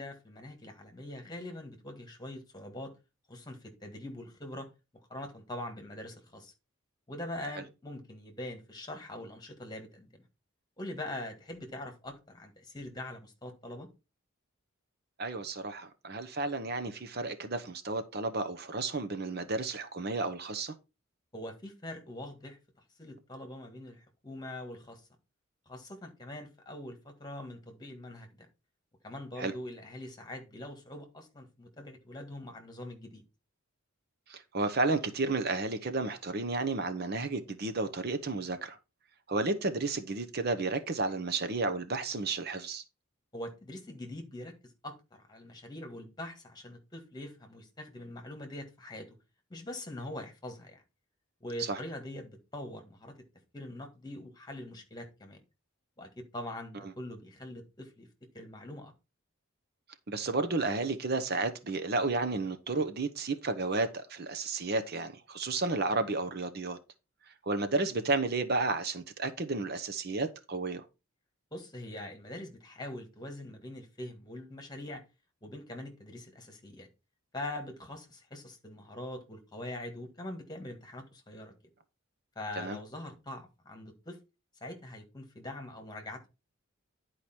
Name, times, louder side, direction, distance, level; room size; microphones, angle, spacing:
voice 1, 0.0-2.9 3.3-4.7 5.1-6.5 7.1-10.2 10.8-13.9 21.3-22.6 23.0-25.0 25.7-28.5 29.0-33.2 43.3-49.2 49.5-50.8 51.4-53.2 53.5-55.4 56.0-58.1 58.3-58.9 71.5-75.0 75.4-76.9 77.3-81.5 82.4-84.2 84.6-86.3, left 1 dB, 20° left, 1.9 m, -43 dB
voice 2, 15.2-20.7 29.4-29.5 34.3-38.8 39.3-42.8 51.6-51.8 56.7-56.9 60.1-66.8 67.3-70.8 82.6-82.8, right 3 dB, 50° right, 0.9 m, -32 dB
10.5 x 4.9 x 4.4 m
head